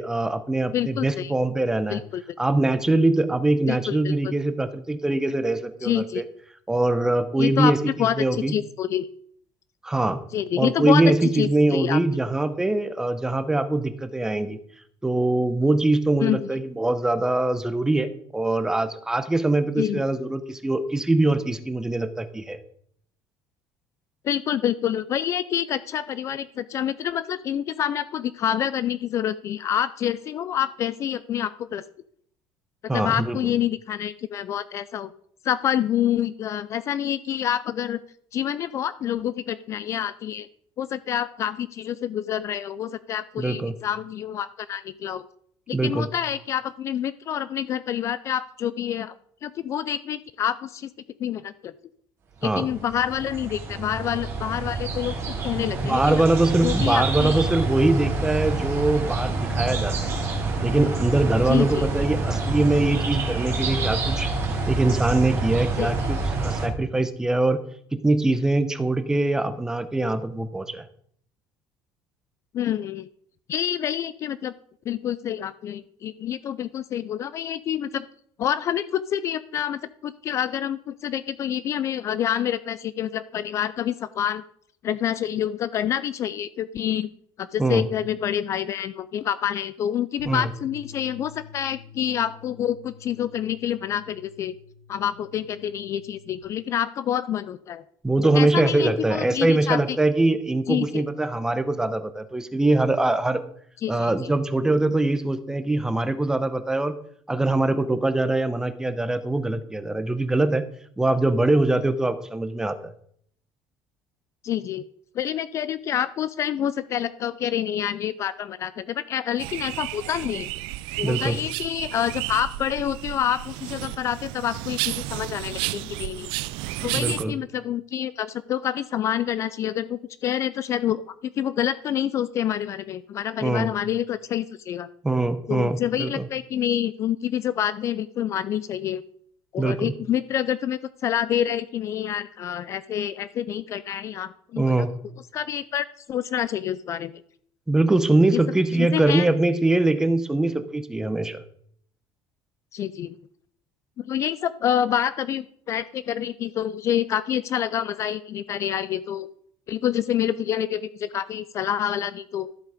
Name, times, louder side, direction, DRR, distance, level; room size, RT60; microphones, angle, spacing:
voice 1, 0.0-2.0 2.4-6.2 6.7-8.6 9.8-10.2 10.6-14.6 15.0-22.6 32.9-33.4 43.4-43.7 45.7-46.1 52.4-52.7 55.8-60.1 60.6-64.3 64.7-67.6 67.9-70.8 87.6-87.8 90.3-90.5 98.0-103.4 103.9-107.0 107.3-110.6 111.0-112.9 121.0-121.4 126.9-127.3 133.4-133.7 135.0-136.3 139.6-139.9 144.6-144.9 147.7-151.4, right 2 dB, 5° right, 11 dB, 0.7 m, -23 dB
voice 2, 0.7-1.3 1.9-2.2 3.7-4.3 5.8-6.2 7.4-9.1 10.3-12.0 16.2-16.4 19.8-20.0 24.2-31.8 32.9-35.1 35.4-38.0 38.3-40.5 40.8-45.2 45.7-49.1 49.4-50.9 51.2-51.7 52.4-55.2 55.4-56.2 56.6-57.3 61.5-62.1 65.8-66.1 72.5-73.1 73.5-74.5 74.9-78.1 78.4-84.4 84.8-87.1 87.4-94.6 94.9-97.8 98.3-100.0 100.7-101.0 103.8-104.1 114.4-114.8 115.2-120.5 121.0-126.3 126.8-134.9 135.5-139.0 139.5-144.9 145.3-147.2 148.3-148.4 148.8-149.3 152.7-153.2 154.0-159.3 159.7-162.5, left 10 dB, 35° left, 16 dB, 0.4 m, -27 dB
sound 1, 52.5-66.7, right 3 dB, 30° right, 2.5 m, -27 dB
sound 2, 90.2-96.4, left 6 dB, 75° left, 2.9 m, -48 dB
sound 3, 119.4-127.2, right 17 dB, 80° right, 0.5 m, -32 dB
13.0 x 7.7 x 4.9 m, 0.65 s
cardioid pair, 175°, 9 cm